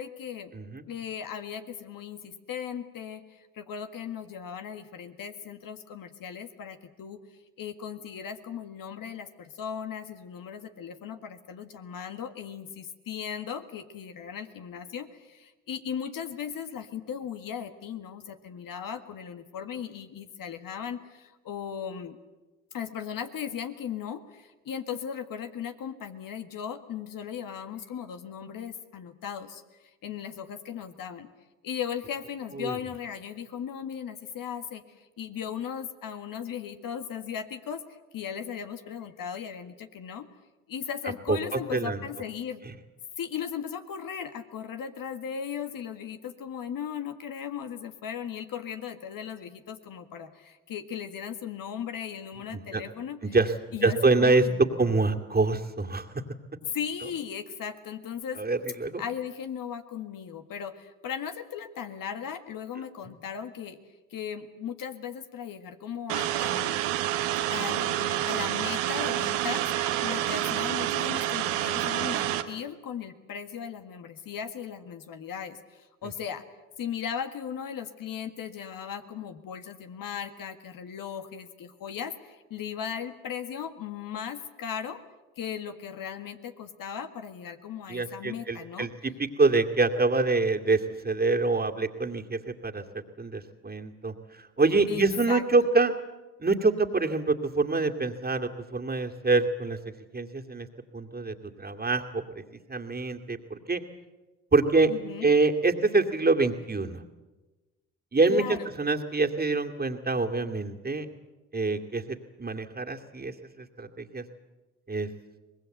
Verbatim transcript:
de que, Ujú. eh, había que ser muy insistente. Recuerdo que nos llevaban a diferentes centros comerciales para que tú, eh, consiguieras como el nombre de las personas y sus números de teléfono para estarlos llamando e insistiendo que que llegaran al gimnasio. Y y muchas veces la gente huía de ti, ¿no? O sea, te miraba con el uniforme y y y se alejaban, o, mm, las personas te decían que no. Y entonces recuerdo que una compañera y yo, mm, solo llevábamos como dos nombres anotados en las hojas que nos daban. Y llegó el jefe y nos vio y nos Uy. regañó y dijo: "No, miren, así se hace". Y vio unos a unos viejitos asiáticos que ya les habíamos preguntado y habían dicho que no, y se ¿A acercó y los poco te empezó a lanzó? perseguir. Sí, y los empezó a correr, a correr detrás de ellos, y los viejitos como de: "No, no queremos", y se fueron, y él corriendo detrás de los viejitos como para que que les dieran su nombre y el número de Ya teléfono. ya Y ya yo así suena como de esto como acoso, ¿no? Sí, exacto. A Entonces, ver, ¿y luego? ah, yo dije: "No va conmigo". Pero para no hacértela tan larga, luego me Ujú. contaron que que muchas veces para llegar como a la al a la meta de ventas, lo que hacían muchos de mis compañeros era invertir con el precio de las membresías y de las mensualidades. O Ujú. sea, si miraba que uno de los clientes llevaba como bolsas de marca, que relojes, que joyas, le iba a dar el precio más caro que lo que realmente costaba para llegar como a Y así esa el meta, el ¿no? el típico de que acaba de de suceder, o hablé con mi jefe para hacerte un descuento. Oye, ¿y eso no Exacto. choca no choca, por ejemplo, tu forma de pensar o tu forma de ser con las exigencias en este punto de tu trabajo precisamente? ¿Por qué? Porque, Ujú. eh, este es el siglo veintiuno. Y hay muchas Claro. personas que ya se dieron cuenta, obviamente, eh, que se manejar así esas estrategias es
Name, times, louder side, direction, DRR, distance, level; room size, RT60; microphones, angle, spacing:
voice 1, 0.0-0.5 0.9-7.2 7.6-22.2 22.7-31.3 31.6-37.8 38.1-40.3 40.7-42.6 43.2-53.2 53.7-55.0 56.7-58.4 59.0-63.8 64.1-66.8 67.5-69.7 70.0-76.4 76.8-85.0 85.4-88.9 94.9-95.4 104.9-105.3 108.3-108.7, left 8 dB, 60° left, 7 dB, 1.8 m, -37 dB
voice 2, 0.5-0.8 32.5-32.8 41.3-42.0 52.5-52.8 53.2-53.5 53.8-56.1 58.4-59.0 63.1-63.2 87.9-92.8 93.2-95.9 96.4-99.8 100.1-100.7 100.9-103.8 104.5-104.9 105.2-107.0 108.1-111.1 111.5-114.2 114.9-115.1, right 3 dB, 25° right, 3 dB, 2.4 m, -26 dB
sound 1, 66.1-72.4, right 13 dB, 85° right, 1.2 m, -28 dB
24.5 x 20.0 x 7.9 m, 1.2 s
hypercardioid pair, 55°, 37 cm